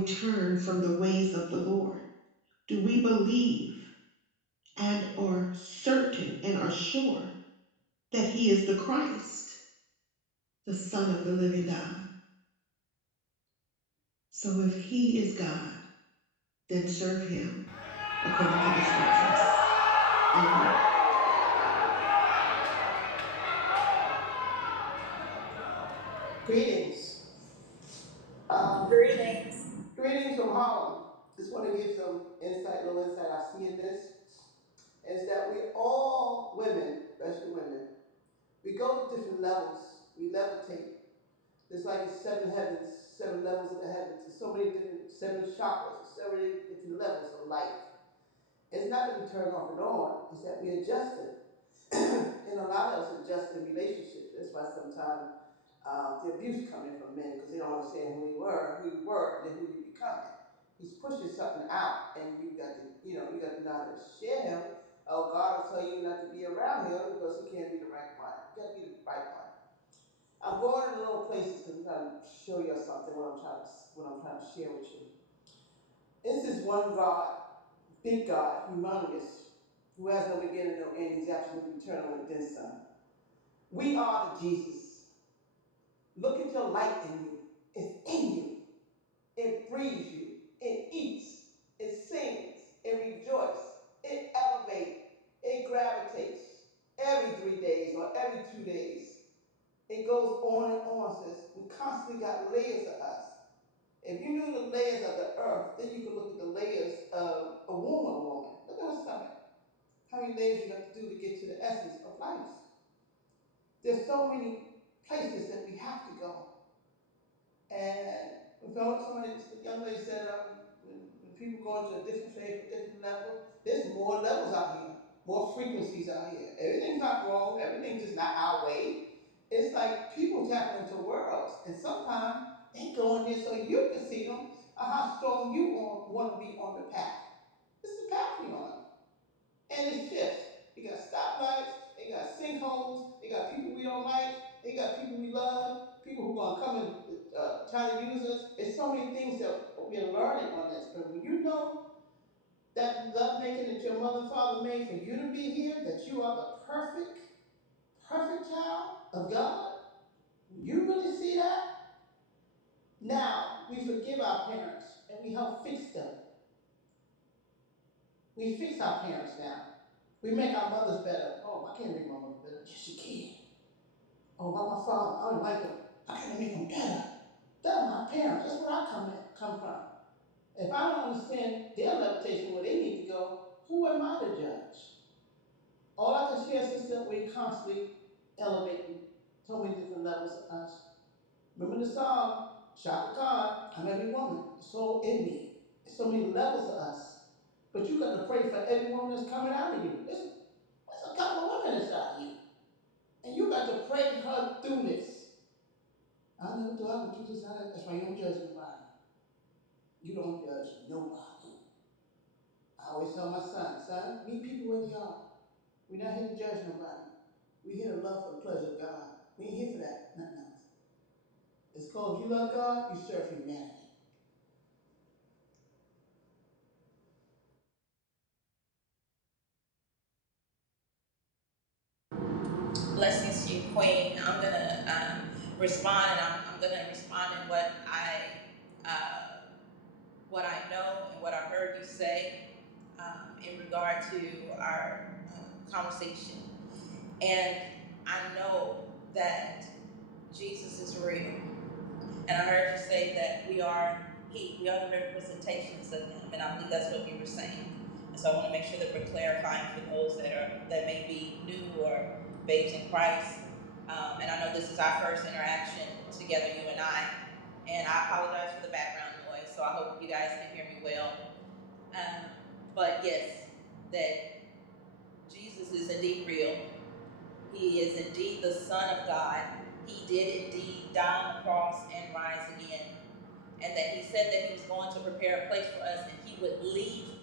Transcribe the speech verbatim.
turn from the ways of the Lord? Do we believe and are certain and are sure that he is the Christ, the Son of the living God? So if he is God, then serve him according to the scriptures. Amen. Greetings. Um, Greetings. Greetings from Harlem. Just want to give some insight, little insight I see in this, is that we all women, especially women, we go to different levels. We levitate. There's like seven heavens, seven levels of the heavens. There's so many different, seven chakras, so many different levels of life. It's not that we turn off and on, it's that we adjust it. And a lot of us adjust in relationships. That's why sometimes uh, the abuse coming from men, because they don't understand who we were, who we were, and who we becoming. He's pushing something out, and you got to, you know, you got to not share him. Oh, God will tell you not to be around him because he can't be the right one. You got to be the right one. I'm going to little places because I'm trying to show you something what I'm trying to what I'm trying to share with you. This is one God, big God, humongous, who has no beginning, no end. He's absolutely eternal and then some. We are the Jesus. Look at your light in you. It's in you. It breathes you. It eats. It sings. It rejoices. It elevates. It gravitates. Every three days or every two days. It goes on and on, sis. We constantly got layers of us. If you knew the layers of the earth, then you could look at the layers of a woman woman. Look at her stomach. How many layers you have to do to get to the essence of life? There's so many places that we have to go. And somebody, the young lady said, um, when, when people go into a different faith, a different level, there's more levels out here, more frequencies out here. Everything's not wrong. Everything's just not our way. It's like people tapping into worlds, and sometimes they go in there so you can see them, or how strong you want to be on the path. It's the path you're on. And it shifts. You got stoplights, they got sinkholes, they got people we don't like, they got people we love, people who are going to come and uh, try to use us. It's so many things that we're learning on this. But when you know that love making that your mother and father made for you to be here, that you are the perfect, perfect child of God, you really see that? Now, we forgive our parents and we help fix them. We fix our parents now. We make our mothers better. Oh, I can't make my mother better. Yes, you can. Oh, about my father, I don't like him. I can't make him better. They're my parents. That's where I come in, come from. If I don't understand their levitation where they need to go, who am I to judge? All I can share is that we constantly elevating so many different levels of us. Remember the song, Shaka Khan, I'm every woman. It's so in me. There's so many levels of us. But you got to pray for every woman that's coming out of you. There's, there's a couple of women that's out of you. And you got to pray her through this. I never do I would do this. That's why you don't judge nobody. You don't judge nobody. I always tell my son, son, meet people where they are. We're not here to judge nobody. We're here to love for the pleasure of God. We ain't here for that. Nothing else. It's called, if you love God, you serve humanity. Blessings to you, Queen. I'm going to um, respond, and I'm, I'm going to respond in what I uh, what I know and what I heard you say um, in regard to our uh, conversation. And I know that Jesus is real. And I heard you say that we are He, we are the representations of Him, and I believe that's what you were saying. And so I want to make sure that we're clarifying for those that are that may be new or babes in Christ. Um, and I know this is our first interaction together, you and I. And I apologize for the background noise, so I hope you guys can hear me well. Um, but yes, that Jesus is indeed real. He is indeed the Son of God. He did indeed die on the cross and rise again. And that He said that He was going to prepare a place for us, and He would leave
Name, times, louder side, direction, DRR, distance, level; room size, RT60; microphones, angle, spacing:
voice 1, 0.0-2.0 2.7-3.9 4.8-7.3 8.1-9.4 10.7-12.1 14.3-15.8 16.7-17.6 18.2-19.6 20.3-20.7, right 1 dB, 15° right, -3 dB, 0.7 m, -30 dB
Shout / Cheering, 17.7-26.6, left 4 dB, 40° left, 0.4 m, -27 dB
voice 2, 25.5-28.9 30.0-31.0 31.4-33.9 34.3-34.4 35.0-37.8 38.6-40.8 41.7-46.6 46.8-47.7 48.7-51.3 51.9-55.2 55.8-60.2 60.8-64.6 65.1-69.4 70.4-73.6 73.9-75.0 76.2-77.3 78.0-79.4 80.0-82.8 83.7-84.8 86.1-87.3 87.7-88.5 89.4-90.3 90.6-91.4 91.8-92.5 92.8-93.6 94.0-94.9 95.4-96.3 97.0-99.0 99.9-103.2 104.0-108.5 108.8-109.3 110.1-112.4 113.8-114.6 115.0-116.4 117.7-118.3 118.6-123.3 123.6-124.9 125.2-128.9 129.5-132.4 132.7-134.4 134.8-137.1 137.8-138.7 139.7-140.4 140.8-141.6 142.0-144.3 144.6-145.7 146.0-149.5 149.9-151.7 152.8-157.1 158.0-158.9 159.1-159.7 160.5-161.6 163.0-166.1 168.4-169.6 170.2-173.3 174.4-175.7 176.1-177.1 177.6-179.8 180.5-183.3 183.7-184.9 186.0-187.8 188.4-189.0 189.4-190.8 191.6-192.4 192.8-195.4 195.8-197.1 197.7-200.2 200.9-202.3 203.2-205.2 206.4-208.7 210.0-211.5 212.8-215.1 215.9-217.0 217.6-219.1 219.4-220.5 221.7-223.7, equal, 15° left, -5 dB, 1.1 m, -34 dB
voice 3, 28.6-29.8 232.1-287.2, right 3 dB, 75° right, 1 dB, 0.8 m, -34 dB
3.4 x 3.2 x 2.5 m, 0.85 s
cardioid pair, 135°, 49 cm